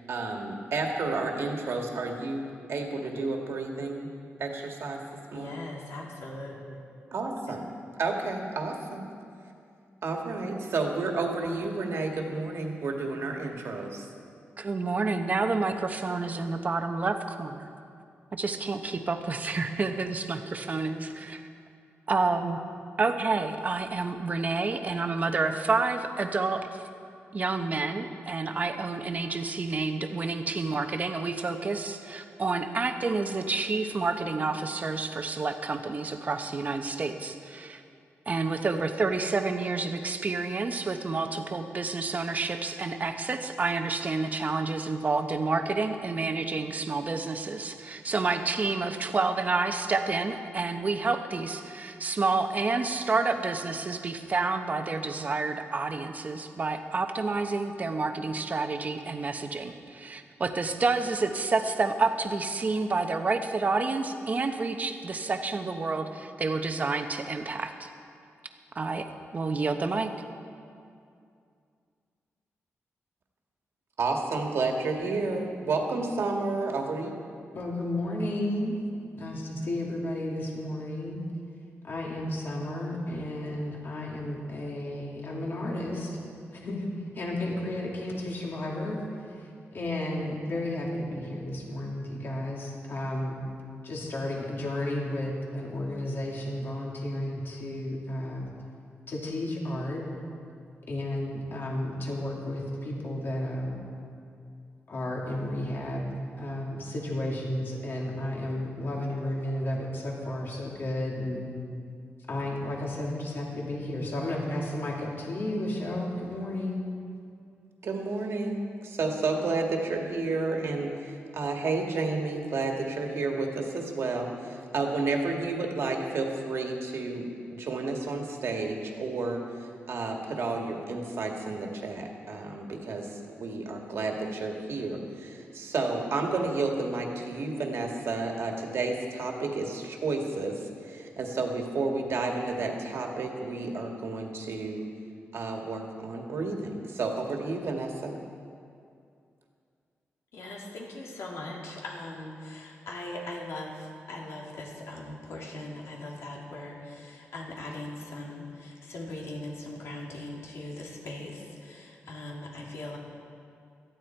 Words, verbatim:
Um, after our intros, are you able to do a breathing exercise this morning? Yes, absolutely. Awesome. Okay, awesome. All right, so we're over to you, Renee. Good morning. We're doing our intros. Good morning. Now the microphone is in the bottom left corner. I just can't keep up with where this microphone is. Um, okay, I am Renee, and I'm a mother of five adult young men, and I own an agency named Winning Team Marketing, and we focus on acting as the chief marketing officers for select companies across the United States. And with over thirty-seven years of experience with multiple business ownerships and exits, I understand the challenges involved in marketing and managing small businesses. So my team of twelve and I step in, and we help these small and startup businesses be found by their desired audiences by optimizing their marketing strategy and messaging. What this does is it sets them up to be seen by their right fit audience and reach the section of the world they were designed to impact. I will yield the mic. Awesome, glad you're here. Welcome, Summer. Over to you. Well, good morning. Nice to see everybody this morning. I am Summer, and I am a I'm an artist and a pancreatic cancer survivor, and very happy to be here this morning with you guys. Um, just starting a journey with an organization volunteering to uh, to teach art and um, to work with people that uh, are in rehab um, situations, and I am loving every minute of it. So far, so good. And I, like I said, I'm just happy to be here. So I'm going to pass the mic up to you, Michelle. Good morning. Good morning. So, so glad that you're here. And uh, hey, Jamie, glad that you're here with us as well. Uh, whenever you would like, feel free to join us on stage or uh, put all your insights in the chat um, because we are glad that you're here. So I'm going to yield the mic to you, Vanessa. Uh, today's topic is choices. And so before we dive into that topic, we are going to uh, work on breathing. So over to you, Vanessa. Yes, thank you so much. Um, I, I love I love this um, portion. I love that we're um, adding some some breathing and some grounding to the space. Um, I feel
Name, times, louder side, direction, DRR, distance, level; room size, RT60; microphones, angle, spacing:
voice 1, 0.1-2.4 2.7-4.1 4.4-5.0 5.3-5.6 7.1-7.6 8.0-9.1 10.0-14.1 74.0-77.1 117.8-127.3 127.5-144.9 145.3-148.2, right 3 dB, 70° right, 2 dB, 2.0 m, -31 dB
voice 2, 5.3-6.8 150.3-163.0, left 1 dB, 85° left, -2 dB, 2.8 m, -40 dB
voice 3, 14.6-17.7 18.3-21.4 22.1-22.6 23.0-26.8 27.3-37.8 38.3-67.9 68.7-69.1 69.3-70.1, right 3 dB, 35° right, 6 dB, 1.0 m, -29 dB
voice 4, 77.5-78.8 79.1-81.2 81.8-86.2 86.5-86.9 87.1-89.0 89.7-93.4 93.8-98.5 99.1-100.0 100.9-103.8 104.9-106.1 106.4-111.5 112.3-116.9, left 1 dB, 50° left, -2 dB, 2.6 m, -32 dB
18.0 x 13.5 x 4.5 m, 2.4 s
wide cardioid pair, 130°, 5 cm